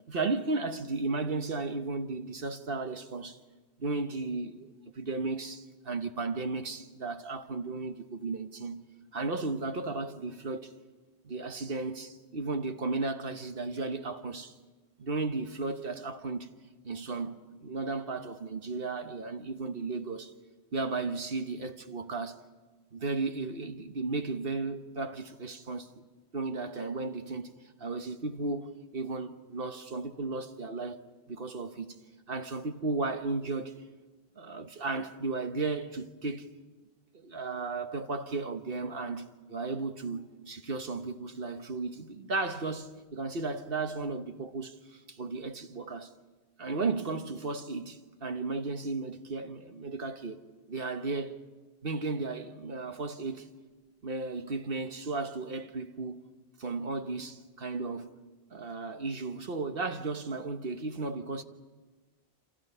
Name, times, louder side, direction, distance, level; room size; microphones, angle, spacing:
voice 1, 0.1-3.4 3.8-4.7 4.9-8.8 9.1-10.7 11.2-14.5 15.0-16.5 16.8-20.3 20.7-22.4 22.9-26.0 26.3-27.5 27.8-31.9 32.3-33.8 34.4-36.5 37.2-46.1 46.6-50.4 50.7-51.4 51.8-53.5 54.0-56.2 56.6-58.1 58.5-61.4, right 3 dB, 60° right, 1.4 m, -34 dB
28.0 x 27.5 x 5.6 m
omnidirectional pair, 1.1 m